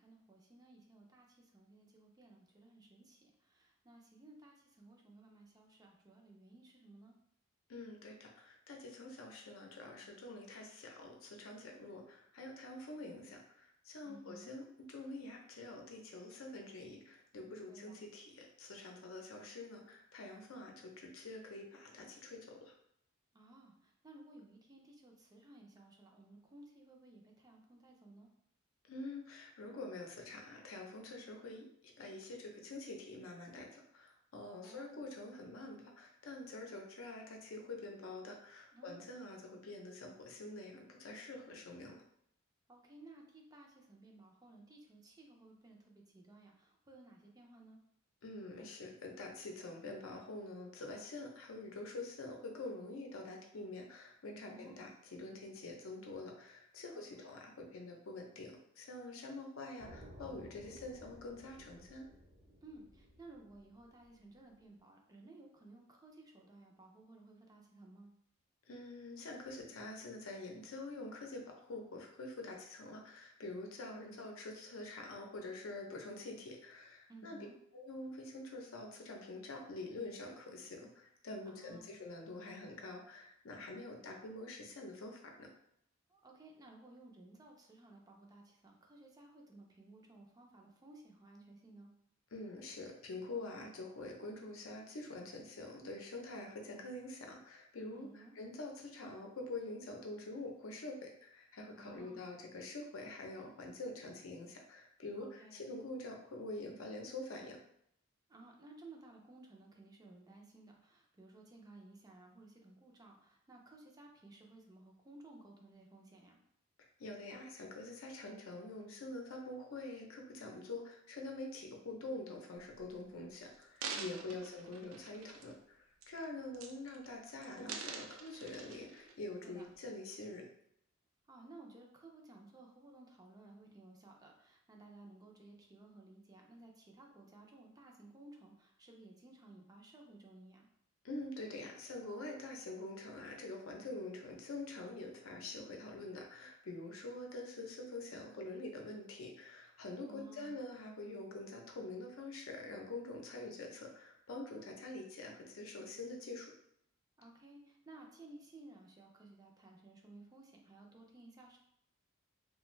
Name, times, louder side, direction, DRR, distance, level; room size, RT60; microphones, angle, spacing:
voice 1, 0.0-7.1 14.0-14.5 17.7-18.0 23.3-28.3 34.6-35.0 38.7-39.0 42.7-47.8 54.5-54.9 56.9-57.3 62.6-68.1 77.1-77.6 81.5-81.9 86.1-91.9 97.9-98.3 101.8-102.3 105.2-105.7 108.3-116.4 123.9-124.4 129.4-129.7 131.3-140.7 150.0-150.5 157.2-161.6, right 2 dB, 20° right, 1 dB, 0.4 m, -57 dB
voice 2, 7.7-22.7 28.9-31.7 32.0-42.0 48.2-62.1 68.7-77.4 77.7-85.5 92.3-107.6 117.0-130.4 141.0-156.5, left 2 dB, 85° left, 1 dB, 0.6 m, -46 dB
sound 1, 59.8-64.6, equal, 55° right, 0.9 m, -57 dB
sound 2, 122.6-122.9 123.5-125.6 126.0-126.2 126.5-127.1 127.4-129.1 129.7-129.8, right 5 dB, 80° right, 0.4 m, -46 dB
2.5 x 2.2 x 3.1 m, 0.72 s
head